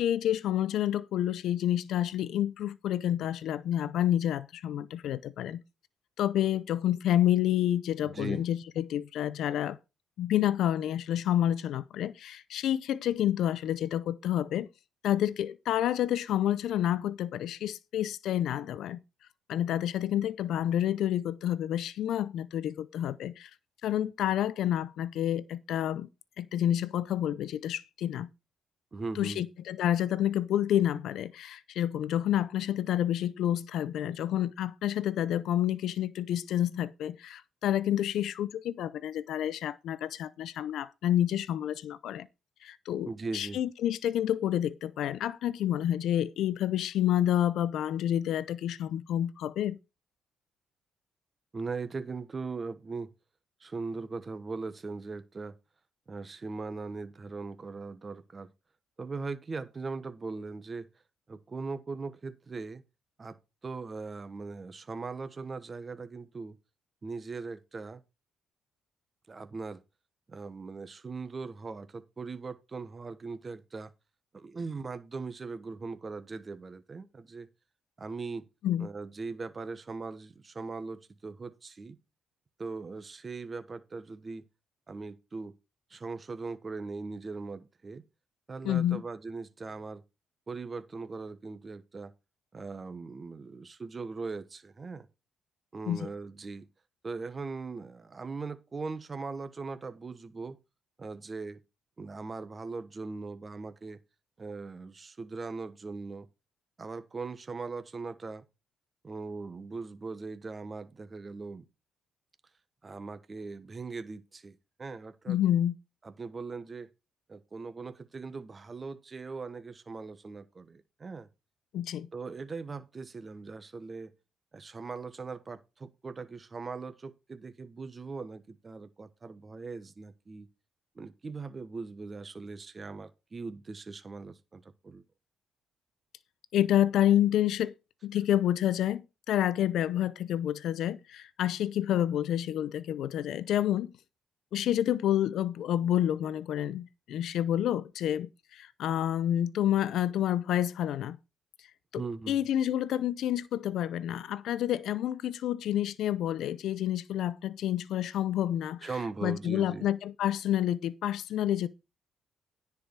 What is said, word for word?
এই যে সমালোচনাটা করল সেই জিনিসটা আসলে ইমপ্রুভ করে কিন্তু আসলে আপনি আবার নিজের আত্মসম্মানটা ফেরাতে পারেন। তবে যখন ফ্যামিলি যেটা জি, বললেন যে রিলেটিভরা যারা বিনা কারণে আসলে সমালোচনা করে, সেই ক্ষেত্রে কিন্তু আসলে যেটা করতে হবে তাদেরকে তারা যাতে সমালোচনা না করতে পারে সেই স্পেসটাই না দেওয়ার। মানে তাদের সাথে কিন্তু একটা বাউন্ডারি তৈরি করতে হবে বা সীমা আপনার তৈরি করতে হবে। কারণ তারা কেন আপনাকে একটা, একটা জিনিসের কথা বলবে যেটা সত্যি না। হুম, তো হুম। সেক্ষেত্রে তারা যাতে আপনাকে বলতেই না পারে। সেরকম যখন আপনার সাথে তারা বেশি ক্লোজ থাকবে না, যখন আপনার সাথে তাদের কমিউনিকেশন একটু ডিসট্যান্স থাকবে, তারা কিন্তু সেই সুযোগই পাবে না যে তারা এসে আপনার কাছে আপনার সামনে আপনার নিজের সমালোচনা করে। তো জি, জি। সেই জিনিসটা কিন্তু করে দেখতে পারেন। আপনার কি মনে হয় যে এইভাবে সীমা দেওয়া বা বাউন্ডারি দেওয়াটা কি সম্ভব হবে? না, এটা কিন্তু আপনি সুন্দর কথা বলেছেন যে একটা আ সীমানা নির্ধারণ করা দরকার। তবে হয় কি আপনি যেমনটা বললেন যে আ কোনো, কোনো ক্ষেত্রে আত্ম আ মানে সমালোচনার জায়গাটা কিন্তু নিজের একটা আপনার আ মানে সুন্দর হওয়া অর্থাৎ পরিবর্তন হওয়ার কিন্তু একটা উম, মাধ্যম হিসেবে গ্রহণ করা যেতে পারে, তাই না? যে আমি হুম, আ যেই ব্যাপারে সমাজ সমালোচিত হচ্ছি, তো সেই ব্যাপারটা যদি আমি একটু সংশোধন করে নেই নিজের মধ্যে, তাহলে হু, হু, হয়তোবা জিনিসটা আমার পরিবর্তন করার কিন্তু একটা আম সুযোগ রয়েছে, হ্যাঁ? উম জি। আ জি। তো এখন আমি মানে কোন সমালোচনাটা বুঝবো আ যে আমার ভালোর জন্য বা আমাকে অ্যা শুধরানোর জন্য। আবার কোন সমালোচনাটা উম বুঝবো যে এটা আমার দেখা গেল আমাকে ভেঙে দিচ্ছে। হ্যাঁ? অর্থাৎ হুম, আপনি বললেন যে আ কোনো, কোনো ক্ষেত্রে কিন্তু ভালো চেয়েও অনেকে সমালোচনা করে। হ্যাঁ? জি। তো এটাই ভাবতেছিলাম যে আসলে আ সমালোচনার পার্থক্যটা কি সমালোচককে দেখে বুঝবো নাকি তার কথার ভয়েস নাকি মানে কিভাবে বুঝবো যে আসলে সে আমার কি উদ্দেশ্যে সমালোচনাটা করলো? এটা তার ইনটেনশন থেকে বোঝা যায়। তার আগের ব্যবহার থেকে বোঝা যায়। আর সে কিভাবে বলছে সেগুলো থেকে বোঝা যায়। যেমন সে যদি বল অব অ বলল মনে করেন, সে বলল যে, আম "তোমা আ তোমার ভয়েস ভালো না।" তো হুম, হুম। এই জিনিসগুলো তো আপনি চেঞ্জ করতে পারবেন না। আপনার যদি এমন কিছু জিনিস নিয়ে বলে যে এই জিনিসগুলো আপনার চেঞ্জ করা সম্ভব না বা সম্ভব, জি, যেগুলো জি। আপনাকে পার্সোনালিটি পার্সোনালি যে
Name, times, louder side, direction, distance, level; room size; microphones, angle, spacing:
voice 1, 0.0-5.6 6.2-9.8 10.2-14.7 15.0-19.0 19.5-23.5 23.8-26.1 26.4-28.3 29.2-42.3 42.6-49.8 78.6-78.9 88.6-89.0 95.9-96.1 115.3-115.7 121.7-122.1 136.5-137.7 138.0-143.9 144.5-151.2 152.3-158.9 159.2-161.7, left 11 dB, 75° left, 0.7 m, -29 dB
voice 2, 8.0-8.4 28.9-29.4 43.0-43.6 51.5-53.1 53.6-55.5 56.1-58.5 59.0-60.9 61.3-62.8 63.2-63.4 63.6-66.6 67.0-68.0 69.3-69.8 70.3-73.9 74.3-77.5 78.0-78.5 78.8-82.0 82.6-84.5 84.9-85.5 85.9-88.0 88.5-90.0 90.5-92.1 92.5-95.1 95.7-96.7 97.0-100.6 101.0-101.6 102.0-104.0 104.4-106.3 106.8-108.4 109.0-111.6 112.8-115.4 116.0-116.9 117.3-121.3 122.1-124.1 124.5-130.5 130.9-135.0 151.9-152.4 158.8-159.9, right 4 dB, 30° right, 1.3 m, -40 dB
10.0 x 4.7 x 6.7 m
cardioid pair, 90°, 0 cm